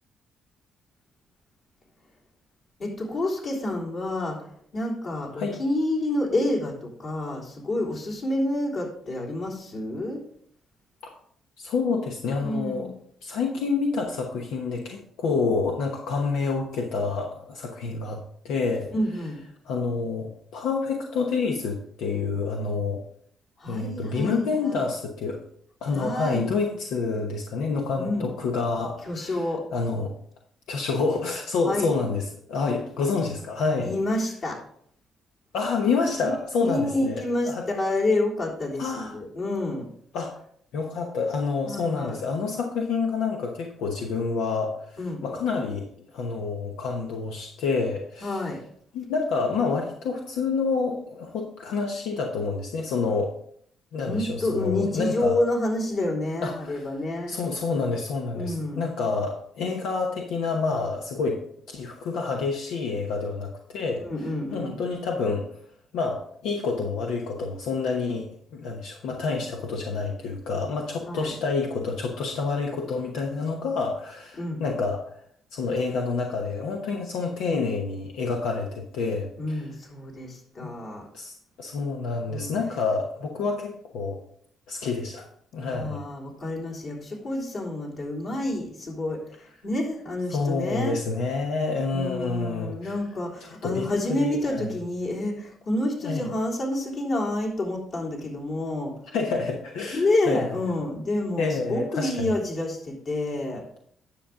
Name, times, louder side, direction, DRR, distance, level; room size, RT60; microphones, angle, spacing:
voice 1, 2.8-4.4 4.7-10.2 12.4-12.9 18.9-19.4 23.6-24.8 25.9-26.4 28.0-28.3 29.0-29.6 31.6-31.9 33.8-34.6 36.2-39.9 41.6-42.1 45.0-45.2 48.2-48.6 54.0-57.3 58.3-58.8 64.0-64.8 71.0-71.3 74.4-74.6 79.4-81.0 82.3-82.5 85.6-90.9 91.9-98.9 99.9-103.6, left 1 dB, 55° left, -2 dB, 3.3 m, -28 dB
voice 2, 11.6-12.9 13.2-18.2 18.4-18.9 19.7-23.0 23.7-25.4 25.8-29.4 29.7-30.1 30.7-32.2 32.5-33.9 35.5-37.6 38.8-39.1 40.1-40.4 40.7-48.4 48.9-53.3 53.9-55.4 56.4-56.8 57.3-61.4 61.7-65.4 65.9-75.0 75.5-79.7 80.6-80.7 81.1-84.2 84.7-85.2 85.5-86.0 90.3-93.0 93.6-94.7 96.0-96.2 99.1-100.4 101.4-102.3, left 4 dB, 90° left, 1 dB, 1.0 m, -28 dB
10.0 x 7.1 x 3.7 m, 0.65 s
cardioid pair, 90°, 0 cm